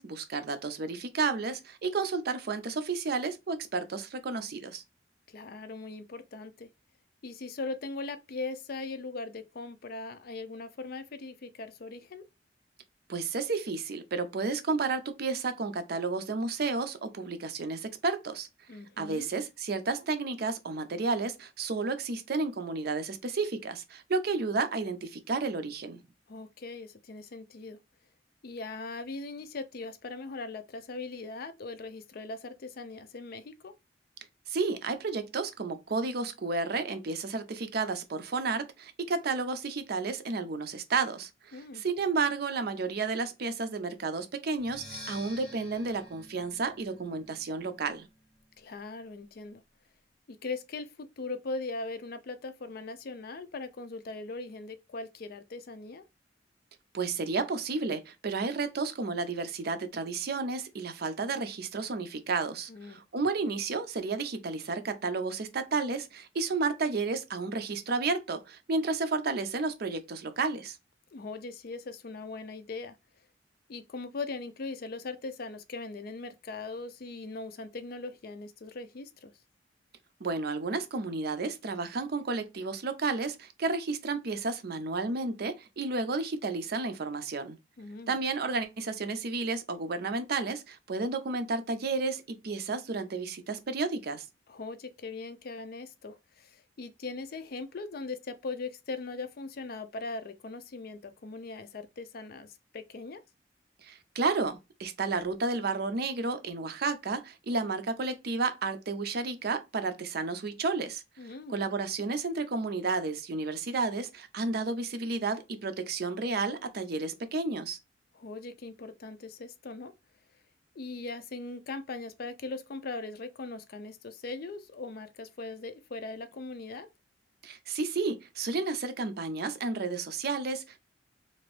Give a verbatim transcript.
buscar datos verificables y consultar fuentes oficiales o expertos reconocidos. Claro, muy importante. ¿Y si solo tengo la pieza y el lugar de compra, hay alguna forma de verificar su origen? Pues es difícil, pero puedes comparar tu pieza con catálogos de museos o publicaciones de expertos. A Ujú. veces, ciertas técnicas o materiales solo existen en comunidades específicas, lo que ayuda a identificar el origen. Ok, eso tiene sentido. ¿Y ha habido iniciativas para mejorar la trazabilidad o el registro de las artesanías en México? Sí, hay proyectos como códigos Q R en piezas certificadas por Fonart y catálogos digitales en algunos estados. Mm, Sin embargo, la mayoría de las piezas de mercados pequeños aún dependen de la confianza y documentación local. claro, entiendo. ¿Y crees que el futuro podría haber una plataforma nacional para consultar el origen de cualquier artesanía? Pues sería posible, pero hay retos como la diversidad de tradiciones y la falta de registros unificados. Mm, Un buen inicio sería digitalizar catálogos estatales y sumar talleres a un registro abierto, mientras se fortalecen los proyectos locales. Oye, sí, esa es una buena idea. ¿Y cómo podrían incluirse los artesanos que venden en mercados y no usan tecnología en estos registros? Bueno, algunas comunidades trabajan con colectivos locales que registran piezas manualmente y luego digitalizan la información. Mm, También organizaciones civiles o gubernamentales pueden documentar talleres y piezas durante visitas periódicas. oye, qué bien que hagan esto. ¿Y tienes ejemplos donde este apoyo externo haya funcionado para dar reconocimiento a comunidades artesanas pequeñas? Claro, está la Ruta del Barro Negro en Oaxaca y la marca colectiva Arte Huixarica para artesanos huicholes. Mm, Colaboraciones entre comunidades y universidades han dado visibilidad y protección real a talleres pequeños. oye, qué importante es esto, ¿no? ¿Y hacen campañas para que los compradores reconozcan estos sellos o marcas fuera de, fuera de la comunidad? Sí, sí, suelen hacer campañas en redes sociales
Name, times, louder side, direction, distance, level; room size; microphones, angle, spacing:
voice 1, 0.0-4.8 13.1-18.5 19.0-26.0 34.5-48.1 56.9-70.8 80.2-87.6 88.1-94.3 103.8-111.0 111.5-117.8 127.4-130.8, right 4 dB, 60° right, 0.5 m, -32 dB
voice 2, 5.3-6.7 7.2-12.2 18.7-19.3 26.3-27.8 28.4-33.7 41.5-41.8 48.6-49.6 50.3-56.0 62.7-63.0 71.1-73.0 73.7-79.3 87.8-88.2 94.5-103.2 111.2-111.6 118.1-119.9 120.8-126.9, left 3 dB, 55° left, 0.4 m, -40 dB
Percussion, 44.6-48.4, left 1 dB, ahead, 1.9 m, -48 dB
2.9 x 2.5 x 3.1 m
head